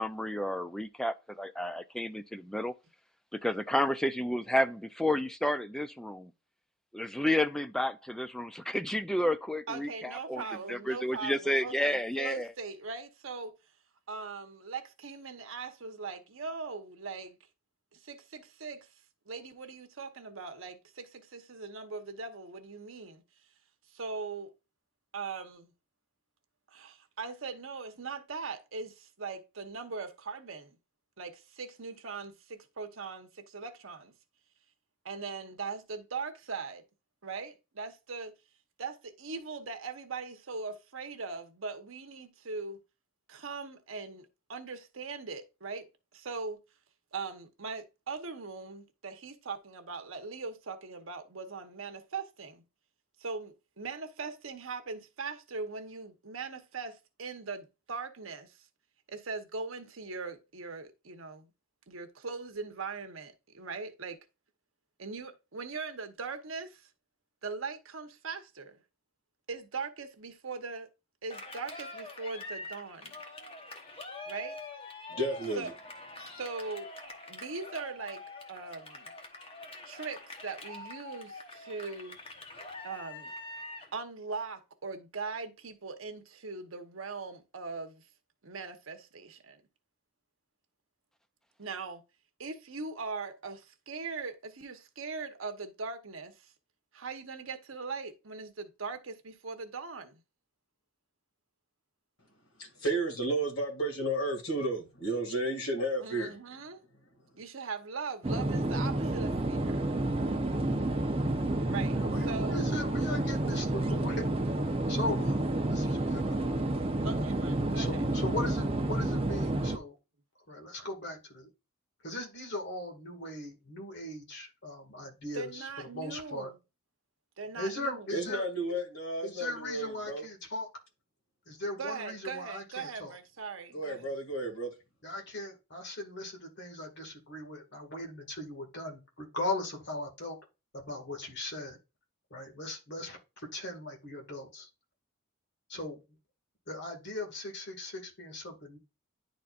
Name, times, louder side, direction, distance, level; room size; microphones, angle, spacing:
voice 1, 0.0-2.7 3.3-6.3 6.9-10.4 10.7-12.5, left 1 dB, 5° left, 0.4 m, -31 dB
voice 2, 9.7-13.5 14.1-17.4 17.9-18.9 19.3-23.2 23.9-24.5 25.1-25.7 26.7-30.8 31.2-34.1 35.0-36.8 37.2-38.3 38.8-42.8 43.3-46.6 47.1-52.6 53.2-58.6 59.1-61.5 61.9-64.2 65.0-66.9 67.4-68.8 69.5-70.9 71.2-73.2 74.3-74.6 75.5-75.7 76.2-76.9 77.3-78.2 78.5-79.1 79.9-82.2 82.8-83.3 83.9-88.0 88.4-89.6 91.6-92.0 92.4-96.5 96.9-100.2 106.0-106.8 107.4-109.9 111.7-112.6 117.0-118.0 125.3-126.6 127.4-128.1 131.8-134.1, right 4 dB, 75° right, 1.1 m, -40 dB
Cheering, 71.3-83.9, left 2 dB, 25° left, 1.1 m, -45 dB
voice 3, 75.1-75.7 102.6-106.4 128.1-130.3 133.7-134.7, right 1 dB, 85° left, 2.3 m, -32 dB
sound 1, 108.2-119.8, right 1 dB, 25° right, 0.7 m, -30 dB
voice 4, 111.9-114.3 114.9-116.6 117.8-120.0 120.5-121.5 122.0-126.5 127.6-128.5 129.2-130.7 131.5-133.2 135.0-140.4 140.7-141.8 142.3-144.7 145.7-146.0 146.7-148.8, left 1 dB, 55° left, 1.9 m, -39 dB
10.5 x 4.2 x 2.5 m
head